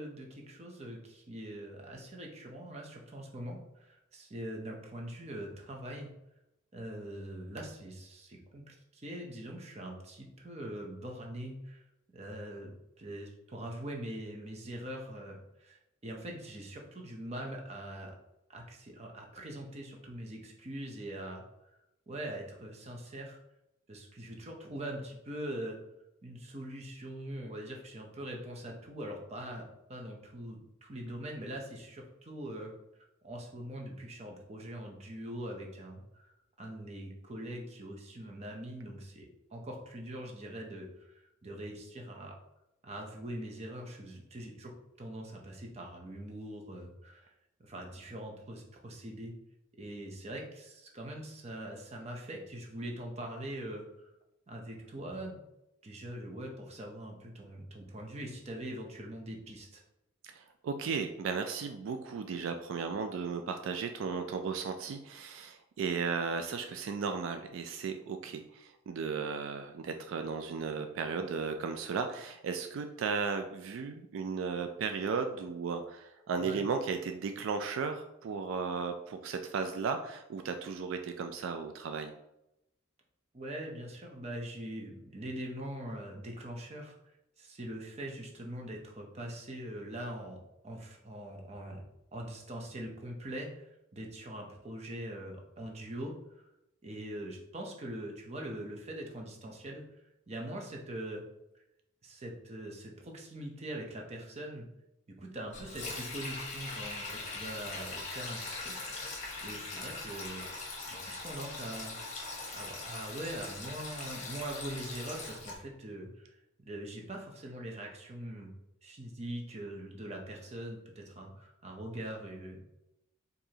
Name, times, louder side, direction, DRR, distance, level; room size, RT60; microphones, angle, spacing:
voice 1, 0.0-6.1 6.7-11.8 12.1-18.2 18.5-21.4 22.1-23.4 23.9-25.8 26.2-32.7 33.2-36.3 36.6-42.3 42.8-47.3 47.6-49.3 49.8-54.1 54.5-55.4 55.8-59.8 76.4-76.6 83.3-86.9 87.4-90.4 90.6-91.8 92.1-96.5 96.8-99.8 100.3-101.2 102.0-104.7 105.2-108.9 109.4-110.5 110.9-112.0 112.5-118.5 118.8-122.6, right 1 dB, 30° right, 0 dB, 0.7 m, -42 dB
voice 2, 60.2-82.1, right 5 dB, 75° right, 6 dB, 0.3 m, -35 dB
Sink (filling or washing), 105.5-115.6, left 3 dB, 35° left, 1.0 m, -41 dB
4.7 x 2.6 x 2.8 m, 0.86 s
head